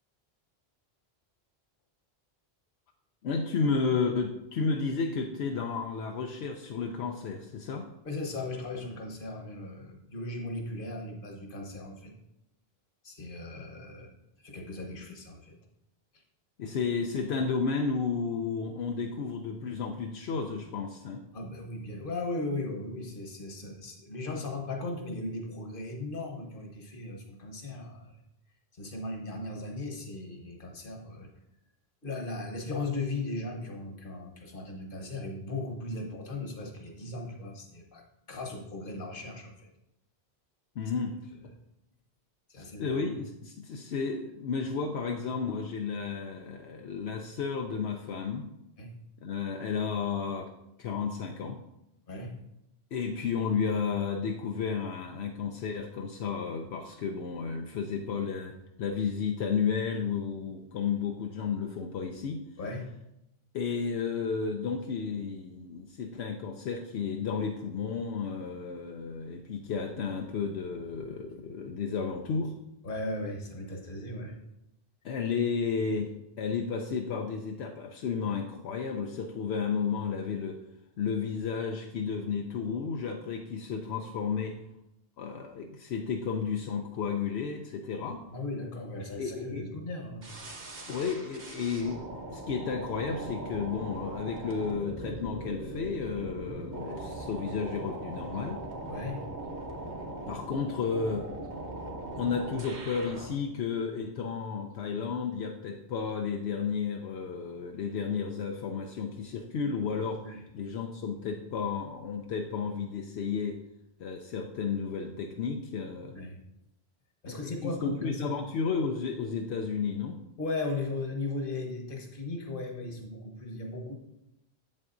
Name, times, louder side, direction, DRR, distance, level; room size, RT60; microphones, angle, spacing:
voice 1, 3.2-7.9 16.6-21.2 40.8-41.2 42.6-48.5 49.2-50.5 50.8-51.6 52.9-62.4 63.5-72.5 75.0-80.6 81.0-84.6 85.2-88.2 89.2-89.8 90.9-92.0 92.3-98.6 100.3-101.3 102.2-110.2 110.5-113.6 114.0-116.2 117.3-120.2, left 5 dB, 80° left, 3 dB, 0.9 m, -32 dB
voice 2, 8.0-12.1 13.0-14.1 14.4-15.5 21.3-28.2 28.8-31.3 32.0-39.7 42.5-43.2 48.8-48.9 52.1-52.4 62.6-62.9 72.8-74.4 88.3-90.3 98.9-99.3 110.2-110.4 116.1-116.4 117.2-118.4 120.4-123.9, left 2 dB, 55° left, 2 dB, 1.3 m, -37 dB
sound 1, 90.2-103.3, right 1 dB, 45° right, 1.1 m, -40 dB
7.7 x 7.6 x 2.6 m, 0.87 s
omnidirectional pair, 1.1 m